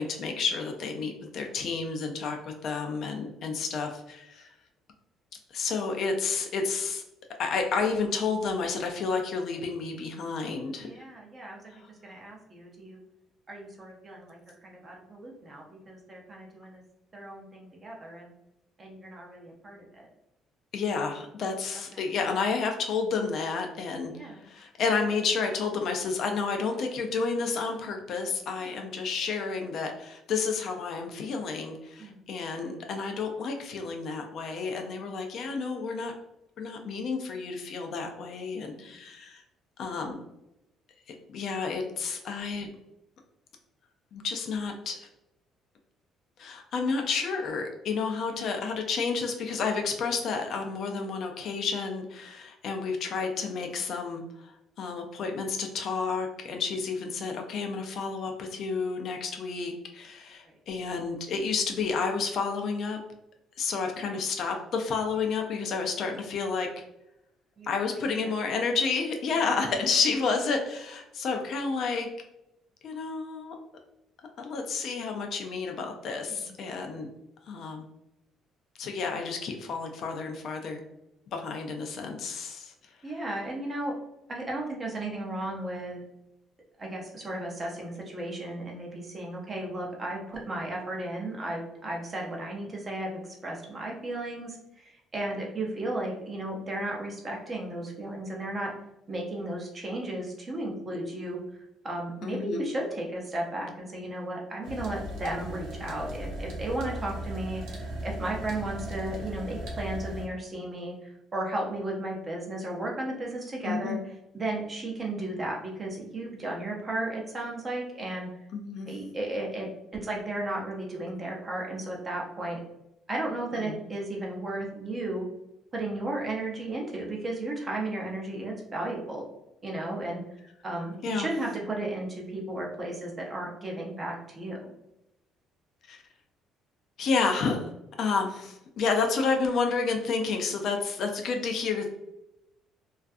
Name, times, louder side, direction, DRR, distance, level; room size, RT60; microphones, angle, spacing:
voice 1, 0.0-4.5 5.5-7.0 7.4-10.9 11.7-11.8 20.7-36.1 36.6-39.4 39.8-40.2 41.3-42.7 44.1-45.0 46.4-54.5 54.8-63.0 63.6-66.7 67.7-72.1 72.8-73.5 74.4-77.1 77.5-77.8 78.8-80.8 81.3-82.7 102.2-102.6 113.6-114.0 118.5-118.9 123.5-123.7 131.0-131.3 135.9-136.0 137.0-137.7 138.0-141.9, left 4 dB, 50° left, 3 dB, 0.3 m, -30 dB
voice 2, 10.8-13.0 13.5-16.8 17.1-18.3 18.8-20.1 21.7-22.0 24.1-24.4 28.6-28.8 32.0-32.2 48.3-48.6 64.0-64.2 65.7-65.9 67.6-68.6 69.3-69.7 76.3-76.5 83.0-83.9 84.3-86.1 86.8-98.7 99.1-101.4 101.8-114.0 114.3-118.3 118.9-122.6 123.1-125.2 125.7-129.3 129.6-130.2 130.6-134.7, right 1 dB, 20° right, -1 dB, 0.5 m, -35 dB
sound 1, 104.6-110.3, equal, 80° right, 0.6 m, -37 dB
2.5 x 2.3 x 2.3 m, 0.87 s
cardioid pair, 160°, 0 cm